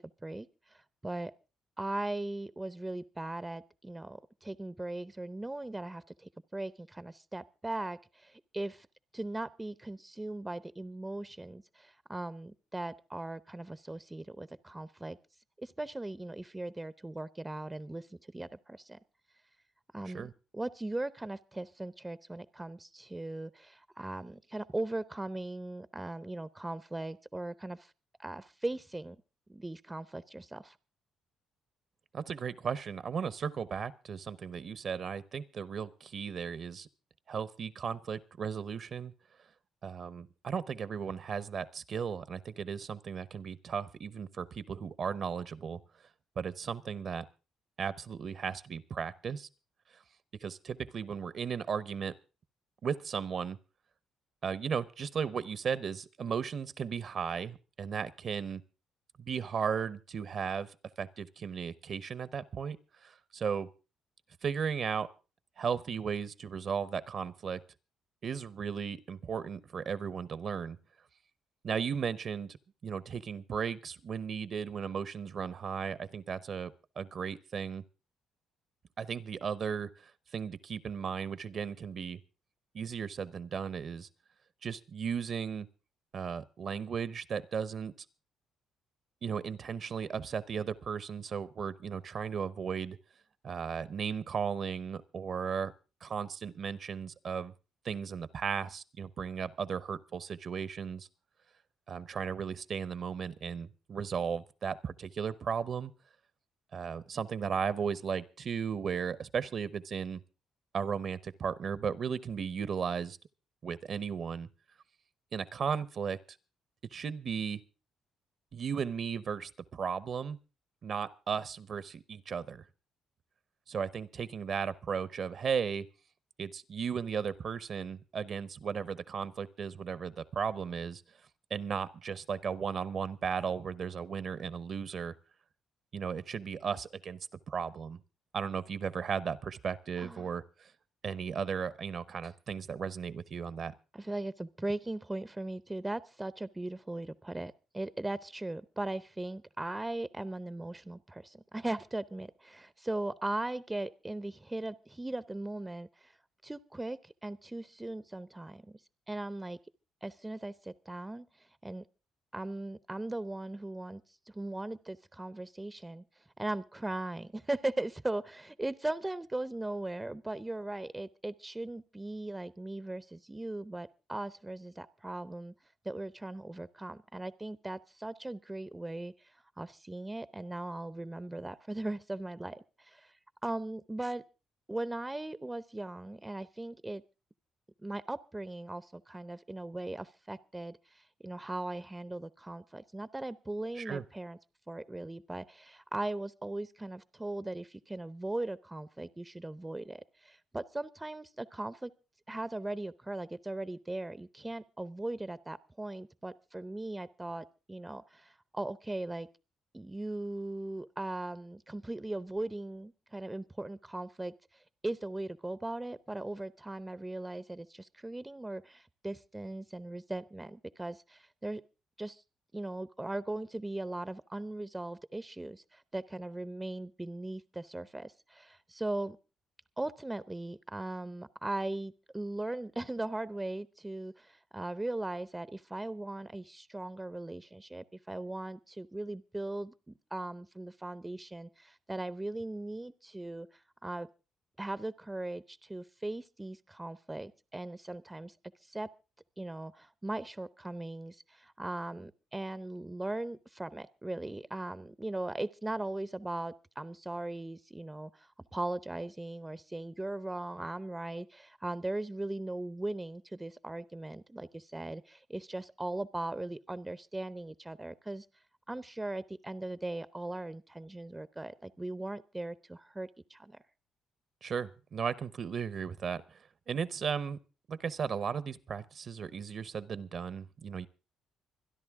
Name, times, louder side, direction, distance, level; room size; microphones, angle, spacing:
voice 1, 0.0-1.3 1.8-8.9 9.1-15.2 15.6-18.1 18.3-19.0 19.9-27.9 28.2-29.2 29.5-30.8 140.0-140.3 143.9-156.1 156.4-158.8 159.1-159.6 160.0-161.3 161.6-161.8 162.3-164.0 164.3-166.0 166.4-175.5 175.8-179.1 179.6-183.1 183.4-184.2 184.7-187.0 187.8-194.4 194.7-201.9 202.3-209.3 209.7-214.3 214.8-221.6 222.0-222.2 222.5-229.2 229.8-244.1 244.6-248.3 248.7-248.9 249.4-268.3 268.7-273.6, right 2 dB, 15° right, 0.6 m, -39 dB
voice 2, 32.1-36.9 37.3-39.1 39.8-45.8 46.4-47.3 47.8-49.5 49.9-50.0 50.4-52.1 52.8-53.6 54.4-58.6 59.2-63.7 64.4-65.1 65.6-67.6 68.2-70.8 71.6-72.6 72.8-77.8 79.0-82.2 82.7-84.1 84.6-85.7 86.1-87.9 89.2-93.0 93.4-95.7 96.0-97.5 97.8-101.1 101.9-105.9 106.7-110.2 110.7-113.2 113.6-114.5 115.3-116.2 116.9-117.6 118.5-120.4 120.8-122.6 123.7-125.9 126.4-131.0 131.5-135.1 135.9-137.2 137.5-138.0 138.3-140.7 141.0-143.7 193.8-194.0 274.4-276.4 276.7-277.4 277.7-280.9, right 6 dB, 55° right, 0.8 m, -35 dB
25.5 x 10.5 x 3.6 m
cardioid pair, 90°, 0 cm